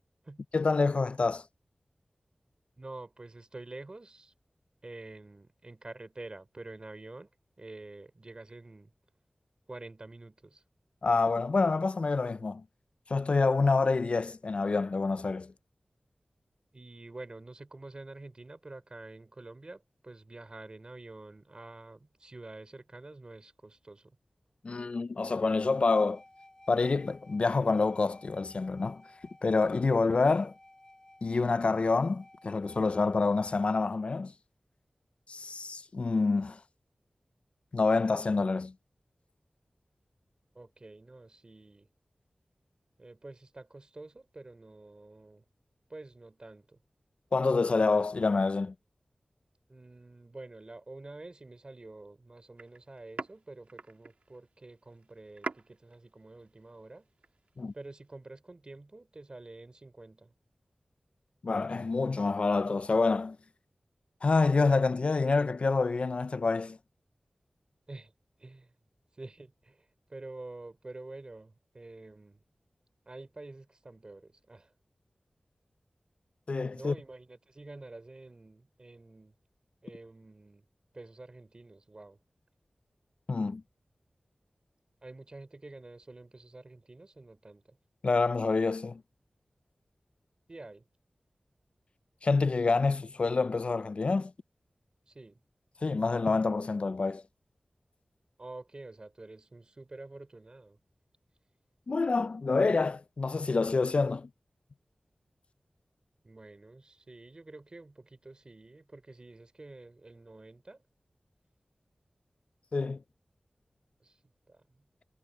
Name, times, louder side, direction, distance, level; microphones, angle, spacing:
voice 1, 0.5-1.4 11.0-12.6 13.1-15.5 24.6-26.2 26.7-29.0 29.4-30.5 31.2-34.3 35.3-36.6 37.7-38.7 47.3-48.7 57.6-57.7 61.4-63.4 64.2-66.8 76.5-76.9 83.3-83.6 88.0-89.0 92.2-94.3 95.8-97.2 101.9-104.3 112.7-113.0, left 3 dB, 60° left, 0.4 m, -27 dB
voice 2, 2.8-4.3 4.8-7.3 7.6-8.9 9.7-10.6 16.7-24.2 40.5-41.9 43.0-45.4 45.9-46.8 49.7-57.1 57.7-60.3 67.9-68.1 68.4-68.7 69.1-72.4 73.0-74.7 76.7-79.4 79.8-80.7 80.9-82.2 85.0-87.8 90.5-90.9 95.1-95.4 98.4-100.8 106.2-110.8 114.0-114.2 114.5-114.8, right 2 dB, 45° right, 3.3 m, -48 dB
sound 1, 25.6-33.9, left 1 dB, 25° left, 4.1 m, -57 dB
sound 2, 52.6-58.1, right 3 dB, 75° right, 1.6 m, -46 dB
wide cardioid pair, 65°, 2 cm